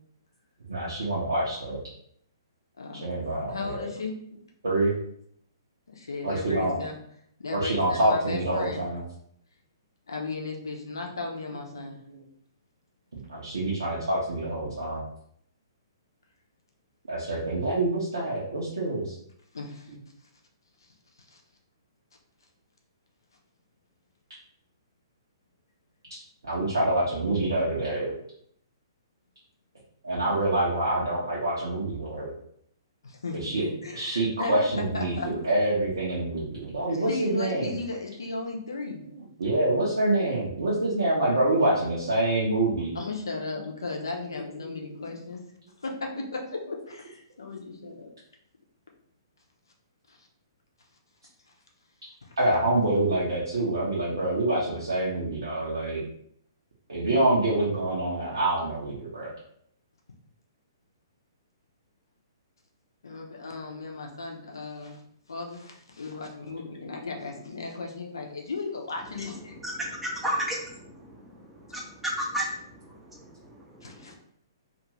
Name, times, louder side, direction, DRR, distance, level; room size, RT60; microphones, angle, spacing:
voice 1, 0.7-1.8 3.0-3.9 4.6-4.9 6.2-6.8 7.5-9.0 10.8-10.9 11.8-12.2 13.1-15.0 17.1-19.1 19.9-20.0 26.4-28.1 30.0-32.3 33.3-33.6 34.0-37.8 39.4-42.9 47.8-47.9 52.4-56.0 56.9-59.3, right 1 dB, 65° right, -7 dB, 0.8 m, -26 dB
voice 2, 2.8-3.1 3.5-4.1 5.9-7.0 7.4-8.8 10.1-11.9 19.5-19.9 21.3-21.4 33.0-34.6 34.9-35.3 36.9-39.0 42.9-45.4 45.8-48.1 50.1-50.3 52.2-52.4 63.0-65.0 65.3-69.6 73.8-74.1, left 3 dB, 65° left, 1 dB, 0.6 m, -36 dB
voice 3, 69.4-74.1, right 1 dB, 5° right, -3 dB, 0.6 m, -34 dB
2.5 x 2.5 x 3.1 m, 0.69 s
figure-of-eight pair, 120°, 2 cm